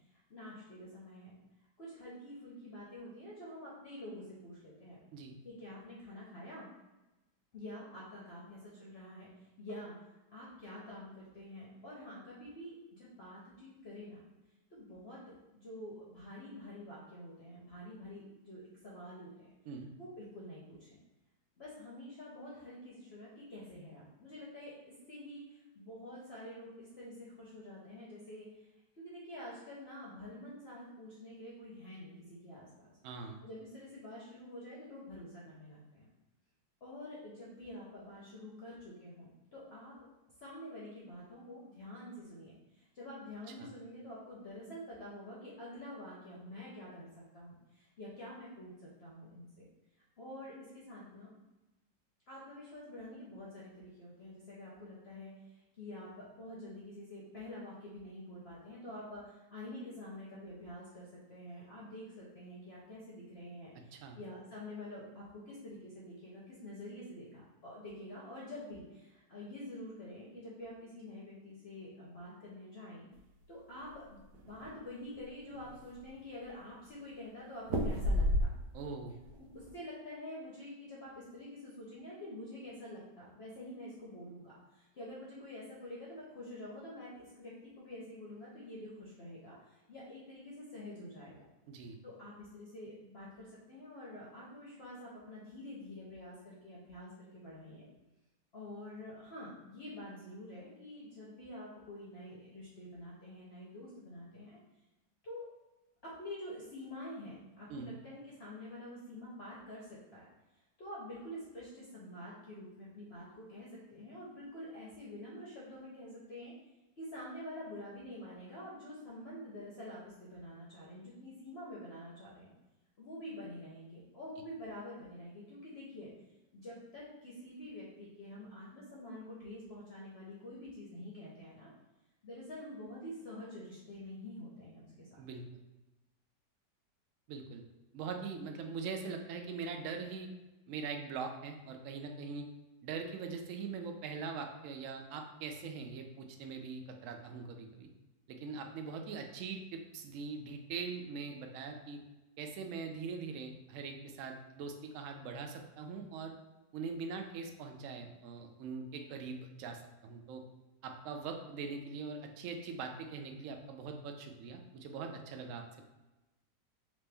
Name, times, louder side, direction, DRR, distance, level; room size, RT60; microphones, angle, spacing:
voice 1, 0.1-1.3 1.8-5.0 5.4-6.7 7.5-14.3 14.7-15.2 15.5-19.5 20.0-21.0 21.6-24.8 25.1-28.7 29.0-36.1 36.8-40.0 40.4-49.7 50.2-51.3 52.3-73.1 73.5-78.5 79.3-91.5 92.0-97.9 98.5-104.6 105.2-105.5 106.0-110.2 110.8-116.5 117.0-122.5 123.0-126.1 126.5-131.7 132.2-135.1, left 1 dB, 50° left, -6 dB, 0.8 m, -48 dB
voice 2, 33.0-33.4 43.6-43.7 63.9-64.2 78.7-79.1 91.7-92.0 107.7-107.9 135.2-135.4 137.3-137.6 137.9-140.3 140.7-142.5 142.8-147.9 148.3-152.0 152.4-156.3 156.7-160.4 160.8-165.8, right 5 dB, 70° right, 4 dB, 0.7 m, -42 dB
sound 1, 73.8-74.7 75.2-75.3 75.5-76.2 77.6-78.9 79.2-79.7, equal, 90° right, 1.2 m, -32 dB
3.0 x 3.0 x 3.4 m, 1.0 s
omnidirectional pair, 1.8 m